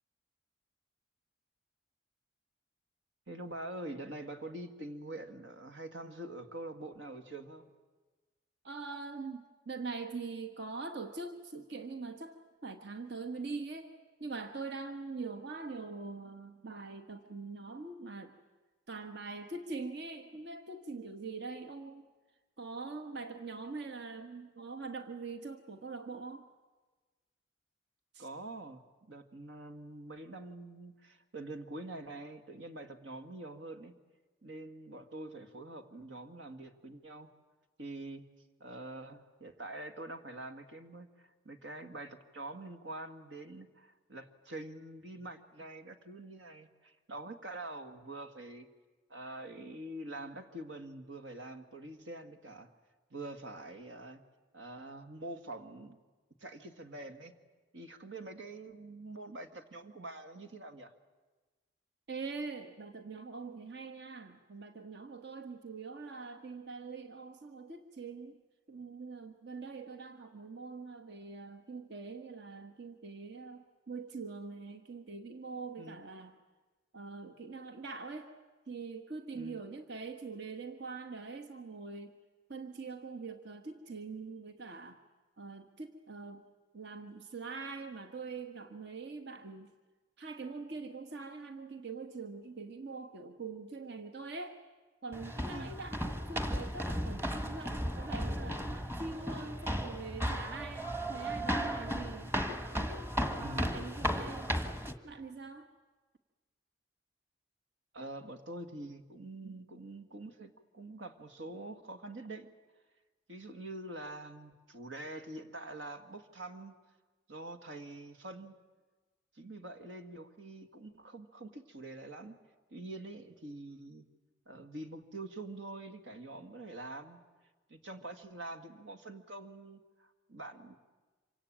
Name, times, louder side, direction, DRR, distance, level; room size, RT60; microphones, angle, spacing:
voice 1, 3.3-7.7 28.2-34.0 34.4-37.3 37.8-38.2 38.6-48.7 49.1-52.7 53.1-54.2 54.5-56.0 56.4-57.3 57.7-60.9 75.8-76.0 79.3-79.6 95.5-95.8 103.4-103.8 107.9-112.5 113.3-116.8 117.3-118.6 119.3-122.4 122.7-124.1 124.5-127.2 127.7-130.7, right 2 dB, 90° right, 9 dB, 1.9 m, -45 dB
voice 2, 8.6-13.9 14.2-18.3 18.9-22.1 22.6-26.5 28.1-28.3 62.1-68.4 68.7-76.3 76.9-78.3 78.7-82.1 82.5-85.0 85.4-86.4 86.7-89.7 90.2-94.6 95.0-102.4 102.7-104.5 105.0-105.7 109.4-109.6, right 4 dB, 65° right, 7 dB, 1.4 m, -43 dB
walking up stairs, 95.1-104.9, equal, 15° right, 1.5 m, -35 dB
26.5 x 25.0 x 8.8 m, 1.3 s
head